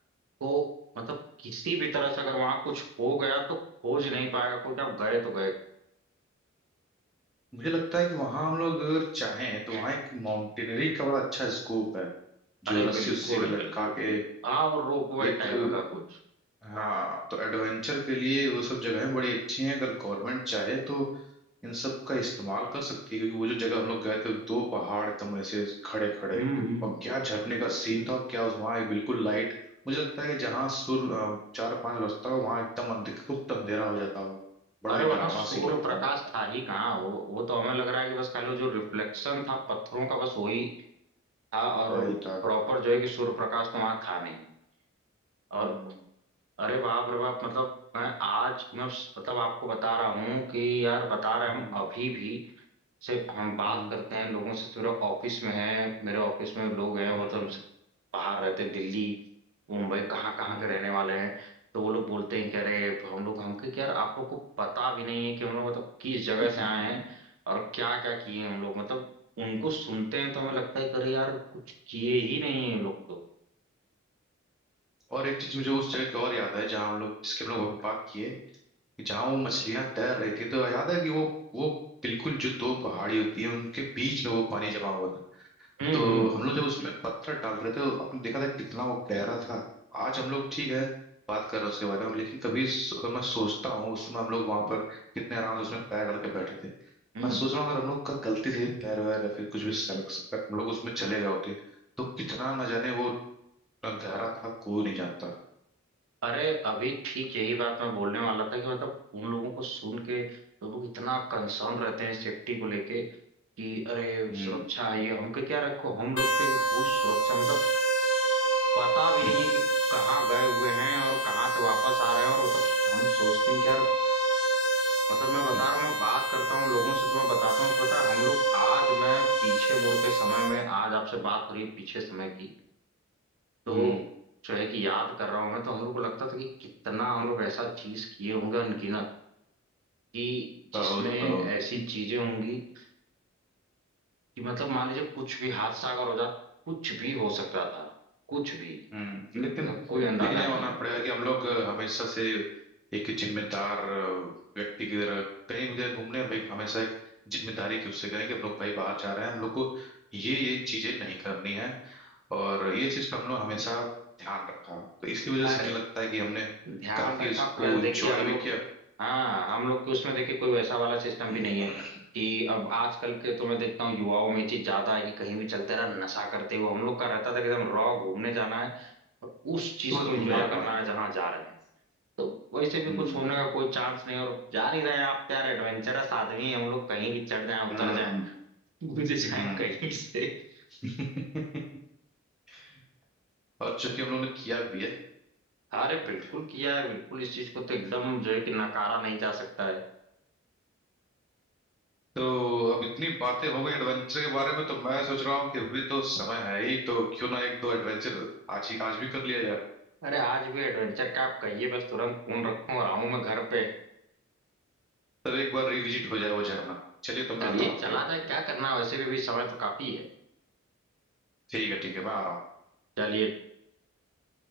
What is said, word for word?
तो मतलब किसी भी तरह से अगर वहां कुछ हो गया तो खोज नहीं पाएगा कोई, कि आप गए तो गए। मुझे लगता है कि वहां हम लोग अगर चाहें तो वहां एक माउंटेनरी का बड़ा अच्छा स्कोप है, जो अरे रस्सी उस्सी में बिल्कुल लटका बिल्कुल। के हाँ, और रोपवे एक, टाइप का कुछ। हाँ तो एडवेंचर के लिए वो सब जगहें बड़ी अच्छी हैं। अगर गवर्नमेंट चाहे तो इन सब का इस्तेमाल कर सकती है, क्योंकि वो जो जगह हम लोग गए थे, दो पहाड़ एकदम ऐसे खड़े खड़े, हम्म और हम्म। क्या झरने का सीन था, और क्या उस वहाँ एक बिल्कुल लाइट। मुझे लगता है कि जहाँ सूर्य अ, चार पांच बजता हो वहाँ एकदम अंधे- गुप्त अंधेरा हो जाता हो, बड़ा अरे ही वहां डरावना सीन सूर्य लगता है। प्रकाश था ही कहाँ, वो वो तो हमें लग रहा है कि बस खाली वो जो रिफ्लेक्शन था पत्थरों का बस वही था, और वही था। प्रॉपर जो है कि सूर्य प्रकाश तो वहां था नहीं। और हम्म। अरे बाप रे बाप, मतलब मैं आज मैं मतलब आपको बता रहा हूँ कि यार, बता रहे हैं हम हम्म। अभी भी से हम बात हम्म। करते हैं लोगों से, तो मेरे ऑफिस में है, मेरे ऑफिस में लोग हैं मतलब हम्म। बाहर रहते, दिल्ली मुंबई कहाँ कहाँ के हम्म। रहने वाले हैं। तो वो लोग बोलते हैं कि अरे हम लोग, हम कि यार आप लोग को पता भी नहीं है कि हम लोग मतलब किस जगह से आए हैं और क्या क्या किए हैं हम लोग, मतलब उनको सुनते हैं तो हमें लगता है कि अरे यार कुछ किए ही नहीं है हम लोग तो। और एक चीज मुझे उस जगह की और याद है, जहाँ हम लोग जिसके हम लोग अभी बात किए, कि जहाँ वो मछलियां तैर रही थी, तो याद है कि वो वो बिल्कुल जो दो पहाड़ी होती है उनके बीच में वो पानी जमा हुआ था। हम्म तो हम्म हम लोग जब उसमें पत्थर डाल रहे थे तो आपने देखा था कितना वो गहरा था। आज हम लोग ठीक है बात कर रहे हैं उसके बारे में, लेकिन कभी स- अगर मैं सोचता हूँ उस समय हम लोग वहां पर कितने आराम से उसमें पैर डाल के बैठे थे, मैं हम्म। सोच रहा हूँ अगर हम लोग का गलती से पैर वैर या फिर कुछ भी सलग अगर हम लोग उसमें चले गए होते तो कितना न जाने वो गहरा था, कोई नहीं जानता। अरे अभी ठीक यही बात मैं बोलने वाला था कि मतलब उन लोगों को सुन के लोग इतना कंसर्न रहते हैं सेफ्टी को लेके कि अरे हम्म। सुरक्षा है, ये हमके क्या रखो, हम लोग के कोई सुरक्षा मतलब पता भी नहीं है कि कहाँ गए हुए हैं और कहाँ से वापस आ रहे हैं, और मतलब हम सोचते हैं कि यार, मतलब मैं बता रहा हूँ, मैं बात करता हूँ लोगों से तो मैं बताता हूँ, पता है हम लोग आज, मैं पीछे मुड़ के समय में आज आपसे बात हो रही है पीछे समय की, तो हम्म। जो है कि याद कर रहा हूँ मैं, तो हम लोग को लगता था कि कितना हम लोग ऐसा चीज किए होंगे अनगिनत, कि बहुत जिसमें बहुत। ऐसी चीजें होंगी कि मतलब मान लीजिए कुछ भी हादसा अगर हो जाता, कुछ भी हो सकता था, कुछ भी, हम्म। लेकिन मतलब कोई लेकिन अंदाजा ये नहीं मानना है। पड़ेगा कि हम लोग हमेशा से एक जिम्मेदार व्यक्ति की तरह कहीं भी गए घूमने, भाई हमेशा एक जिम्मेदारी के उससे गए कि हम लोग भाई बाहर जा रहे हैं, हम लोग को ये ये चीजें नहीं करनी है, और ये चीज का हम लोग हमेशा ध्यान रखा, तो इसकी वजह से मुझे अरे लगता है कि हमने ध्यान काफी रखा, प्लस उसको देखिए इंजॉय हम भी लोग, किया। हाँ हम लोग के उसमें देखिए कोई वैसा वाला सिस्टम भी नहीं है कि अब आजकल के तो मैं देखता हूँ युवाओं में ये चीज ज्यादा है कि कहीं भी चलते रहा नशा करते हुए, हम लोग का रहता था कि एकदम रॉ घूमने जाना है और उस चीज बस को एंजॉय घूमना करना है जहाँ जा रहे हैं। तो वैसे भी कुछ है। होने का कोई चांस नहीं, और जा नहीं रहे हैं आप, यार एडवेंचरस आदमी हैं हम लोग, कहीं भी चढ़ जाएं उतर जाएं, हम्म। कूद जाएं हम्म। कहीं से। और चूंकि हम लोगों ने किया भी है। अरे बिल्कुल किया है, बिल्कुल इस चीज को तो एकदम जो है कि नकारा नहीं जा सकता है। तो अब इतनी बातें हो गई एडवेंचर के बारे में, तो मैं सोच रहा हूँ कि अभी तो समय है ही, तो क्यों ना एक दो एडवेंचर आज ही आज भी कर लिया जाए। अरे आज भी एडवेंचर का आप कहिए, बस तुरंत फोन रखूं और आऊं मैं घर पे। तब एक बार रिविजिट हो जाए वो झरना। चलिए तो मैं आता चलिए हूँ फिर। चला जाए, क्या करना है, वैसे भी भी समय तो काफी है। ठीक है ठीक है, मैं आ रहा हूँ। चलिए।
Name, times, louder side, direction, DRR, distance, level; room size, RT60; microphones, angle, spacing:
voice 1, 0.4-5.6 9.7-9.9 12.7-13.7 14.4-16.0 26.3-27.0 34.9-40.7 41.5-42.1 42.4-44.5 45.5-45.8 46.6-52.4 53.0-57.6 58.1-59.2 59.7-69.1 69.4-71.4 71.9-73.2 85.8-86.4 97.1-97.4 106.2-113.1 113.6-117.6 118.8-119.6 119.9-124.2 125.1-132.5 133.7-134.0 134.4-139.1 140.1-142.8 144.4-146.3 146.7-147.9 148.3-148.8 149.6-150.7 165.4-165.7 166.7-168.4 169.0-171.8 172.1-178.9 179.4-181.5 182.2-188.3 188.8-190.3 195.7-199.8 210.0-213.7 217.4-220.1 223.0-223.3, right 3 dB, 80° right, 3 dB, 0.5 m, -31 dB
voice 2, 7.5-12.1 12.6-14.3 15.2-15.7 16.6-21.2 21.6-26.4 27.0-29.5 29.9-34.4 34.8-36.0 41.9-42.4 45.6-46.0 51.6-51.8 53.7-53.9 57.1-57.6 60.5-60.6 66.4-66.7 75.1-78.4 79.0-81.3 81.5-81.7 82.0-85.1 85.9-86.9 87.2-89.6 89.9-90.9 91.3-95.0 95.3-96.6 97.2-100.2 100.5-101.5 102.3-103.2 103.8-105.4 114.3-114.6 119.2-119.3 133.7-134.0 140.7-141.5 148.9-149.7 150.2-152.4 152.9-156.9 157.3-163.9 164.2-166.5 166.9-168.6 171.3-171.9 179.9-180.6 182.9-183.2 187.7-188.2 189.3-189.7 190.8-191.4 192.5-192.7 193.6-194.9 202.2-209.6 215.2-217.9 221.5-222.4, right 1 dB, ahead, -5 dB, 0.4 m, -31 dB
sound 1, 116.2-130.5, right 3 dB, 80° left, 1.0 m, -26 dB
2.2 x 2.0 x 3.2 m, 0.75 s
head